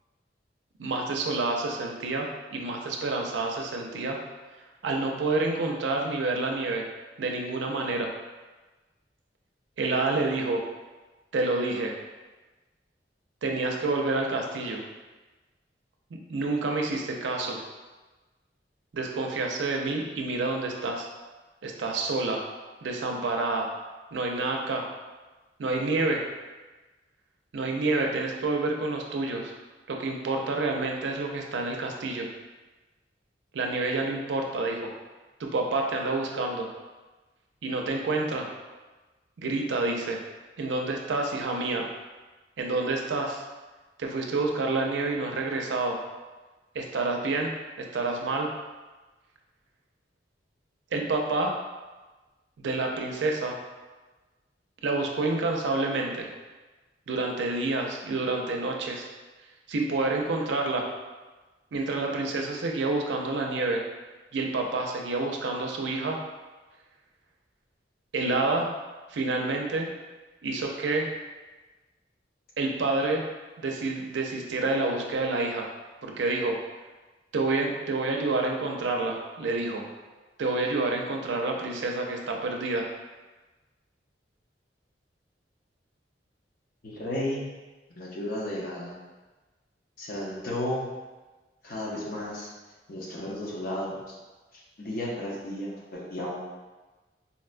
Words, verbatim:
más desolada se sentía y más desesperanzada se sentía al no poder encontrar ni ver la nieve de ninguna manera. El hada le dijo: «Te lo dije, tenías que volver al castillo. Nunca me hiciste caso. Desconfiaste de mí y mira dónde estás. Estás sola, desamparada, no hay nada acá, no hay nieve. No hay nieve, tienes que volver con los tuyos. Lo que importa realmente es lo que está en el castillo». «La nieve ya no importa», dijo. «Tu papá te anda buscando y no te encuentra. Grita», dice. «¿En dónde estás, hija mía? ¿En dónde estás? Te fuiste a buscar la nieve y no has regresado. ¿Estarás bien? ¿Estarás mal?». El papá de la princesa la buscó incansablemente durante días y durante noches, sin poder encontrarla. Mientras la princesa seguía buscando la nieve y el papá seguía buscando a su hija, el hada finalmente hizo que el padre desistiera de la búsqueda de la hija, porque dijo: te voy, te voy a ayudar a encontrarla, le dijo. Te voy a ayudar a encontrar a la princesa que está perdida. El rey, con la ayuda de Hada, se adentró cada vez más en los terrenos desolados. Día tras día perdía uno.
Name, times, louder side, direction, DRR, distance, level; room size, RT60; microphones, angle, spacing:
voice 1, 0.8-4.2 4.8-6.9 7.2-8.1 9.8-10.6 11.3-12.0 13.4-14.8 16.3-17.6 18.9-21.1 21.6-22.4 22.8-23.7 24.1-24.8 25.6-26.2 27.5-29.5 29.9-32.3 33.5-34.9 35.4-36.7 37.6-38.5 39.4-40.2 40.6-41.9 42.6-43.4 44.0-46.0 46.7-47.5 47.9-48.5 50.9-51.5 52.6-53.6 54.8-56.3 57.1-59.1 59.7-60.9 61.7-63.8 64.3-66.2 68.1-68.7 69.1-69.9 70.4-71.1 72.6-73.2 73.6-75.7 76.0-76.6 77.3-79.9 80.4-82.9, right 3 dB, 85° right, 1 dB, 0.4 m, -28 dB
voice 2, 86.8-87.4 88.0-88.9 90.0-90.9 91.6-92.5 92.9-94.0 94.5-96.4, left 1 dB, 55° left, -4 dB, 0.7 m, -33 dB
4.0 x 2.2 x 2.4 m, 1.2 s
head